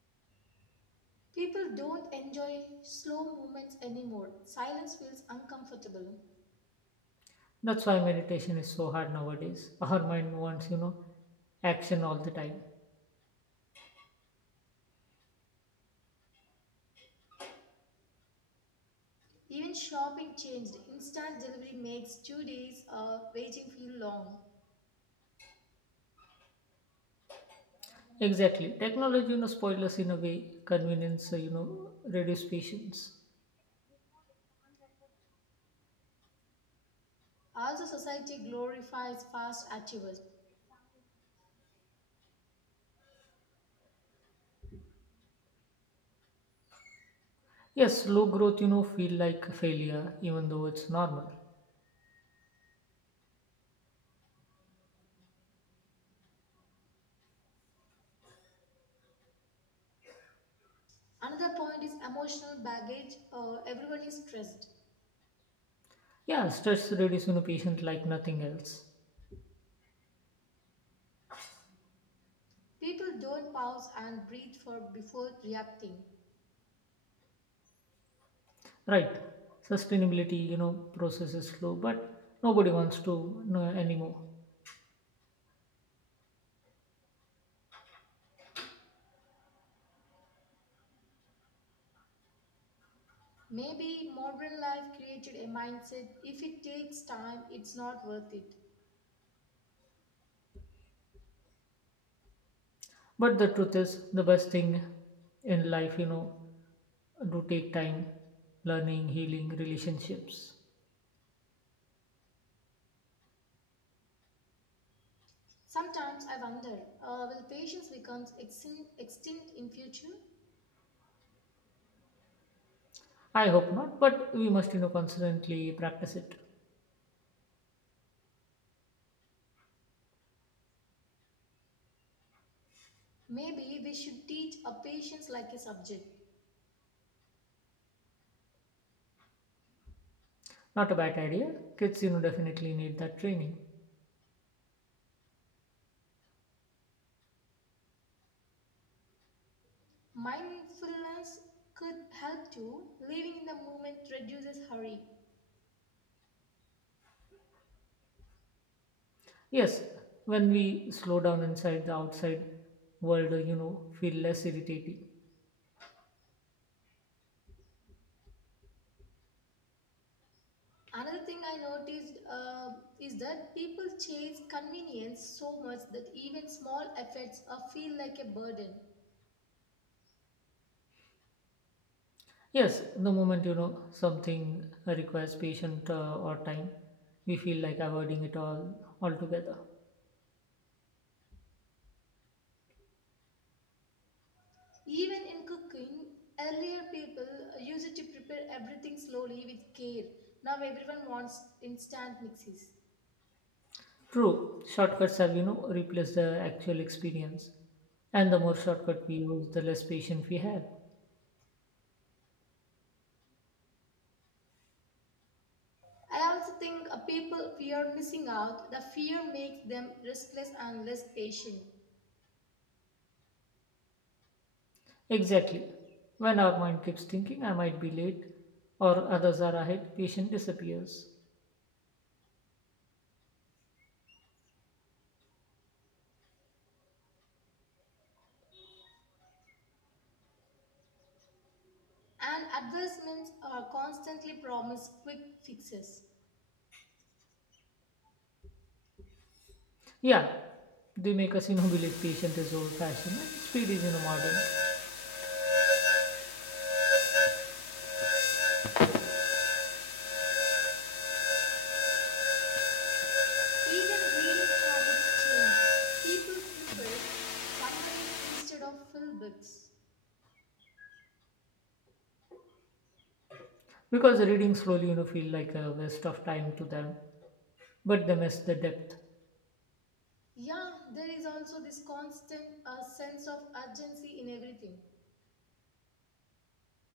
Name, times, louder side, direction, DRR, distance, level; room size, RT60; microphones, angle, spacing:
voice 1, 1.3-6.2 19.5-24.4 37.5-40.2 61.2-64.7 72.8-76.0 93.5-98.4 115.7-120.2 133.3-136.0 150.1-151.4 151.8-155.0 170.9-178.8 194.5-196.1 196.4-200.1 200.4-202.7 215.8-221.6 242.2-246.0 263.6-265.7 266.0-267.1 267.5-269.7 280.4-284.8, left 1 dB, 40° left, 5 dB, 1.5 m, -41 dB
voice 2, 7.6-10.9 11.6-12.6 13.7-13.9 17.4-17.5 25.4-25.5 27.3-27.6 27.9-33.1 47.8-51.3 60.1-60.2 66.3-68.8 71.3-71.5 78.9-79.1 79.7-82.0 82.4-84.2 84.7-84.8 87.7-87.8 88.5-88.7 103.2-104.9 105.4-106.3 107.2-108.1 108.6-110.5 123.3-126.2 140.8-143.5 159.5-159.8 160.3-162.4 163.0-165.0 165.8-165.9 182.5-186.7 187.3-189.6 204.1-204.4 204.6-207.5 208.1-210.6 225.1-225.7 226.2-228.1 228.8-231.0 238.5-238.8 246.7-246.8 250.0-250.4 251.0-254.4 266.7-266.8 267.3-267.4 270.8-270.9 273.3-276.9 277.6-278.7, left 1 dB, ahead, 0 dB, 1.2 m, -31 dB
sound 1, 251.6-268.4, left 4 dB, 80° left, 1.1 m, -30 dB
23.0 x 13.0 x 3.3 m, 1.1 s
omnidirectional pair, 1.1 m